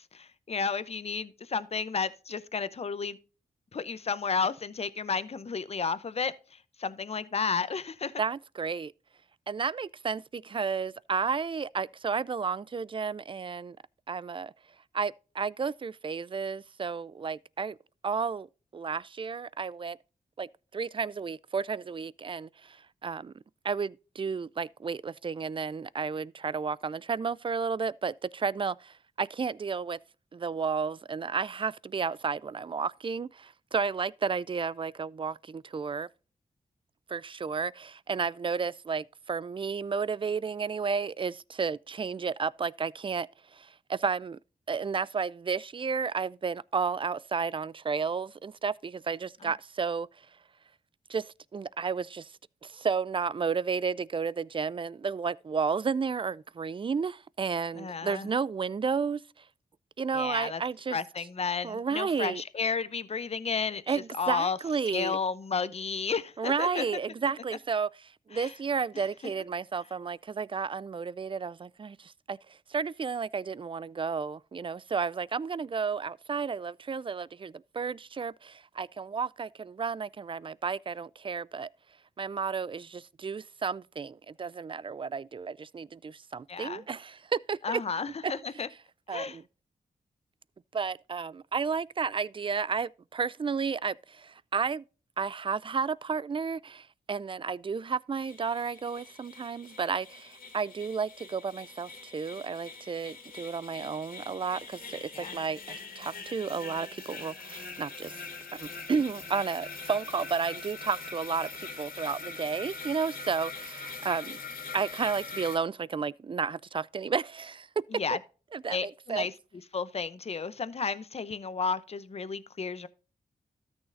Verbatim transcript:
You know, if you need something that's just going to totally put you somewhere else and take your mind completely off of it, something like that. That's great. And that makes sense because I, I so I belong to a gym and I'm a I I go through phases. So like I all last year I went like three times a week, four times a week and um I would do like weightlifting and then I would try to walk on the treadmill for a little bit, but the treadmill I can't deal with the walls and I have to be outside when I'm walking. So I like that idea of like a walking tour for sure. And I've noticed, like, for me, motivating anyway is to change it up. Like, I can't, if I'm, and that's why this year I've been all outside on trails and stuff because I just got so, just, I was just so not motivated to go to the gym. And the like walls in there are green and there's Yeah. no windows. You know, Yeah, I, that's I just, depressing then. No fresh right. air to be breathing in. It's just all Exactly. stale, muggy. Right, exactly. So this year I've dedicated myself. I'm like, because I got unmotivated. I was like, I just, I started feeling like I didn't want to go, you know. So I was like, I'm going to go outside. I love trails. I love to hear the birds chirp. I can walk, I can run, I can ride my bike. I don't care. But my motto is just do something. It doesn't matter what I do. I just need to do something. Yeah. Uh-huh. um, but um, I like that idea. I personally, I, I, I have had a partner, and then I do have my daughter I go with sometimes. But I, I do like to go by myself too. I like to do it on my own a lot because it's like my. I talk to a lot of people. Well, not just um, on a phone call, but I do talk to a lot of people throughout the day. You know, so um, I kind of like to be alone so I can like not have to talk to anybody. Yeah. If that a makes sense. nice peaceful thing too. Sometimes taking a walk just really clears your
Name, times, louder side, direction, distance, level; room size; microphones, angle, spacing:
voice 1, 0.1-3.2 3.7-8.1 57.8-58.3 60.1-60.6 60.9-64.6 64.9-66.9 68.3-68.5 68.9-69.0 86.5-86.8 87.6-88.7 89.1-89.4 105.1-105.4 117.9-118.2 118.7-119.3 119.7-122.9, left 5 dB, 40° left, 0.7 m, -32 dB
voice 2, 8.2-8.9 9.5-13.8 14.1-14.5 14.9-17.8 18.0-18.5 18.7-20.0 20.4-23.3 23.6-30.0 30.3-36.1 37.1-43.3 43.5-44.4 44.7-50.1 51.1-52.3 52.6-59.2 60.0-61.0 61.6-62.4 63.9-65.2 66.4-67.9 68.3-81.7 82.2-87.8 88.2-88.3 89.1-89.4 90.7-94.8 95.2-108.2 108.5-114.4 114.7-117.7 117.9-118.0 118.5-119.3, right 5 dB, 35° right, 0.3 m, -32 dB
sound 1, 98.1-115.6, left 4 dB, 70° left, 2.1 m, -43 dB
13.0 x 6.3 x 2.6 m
cardioid pair, 55°, 16 cm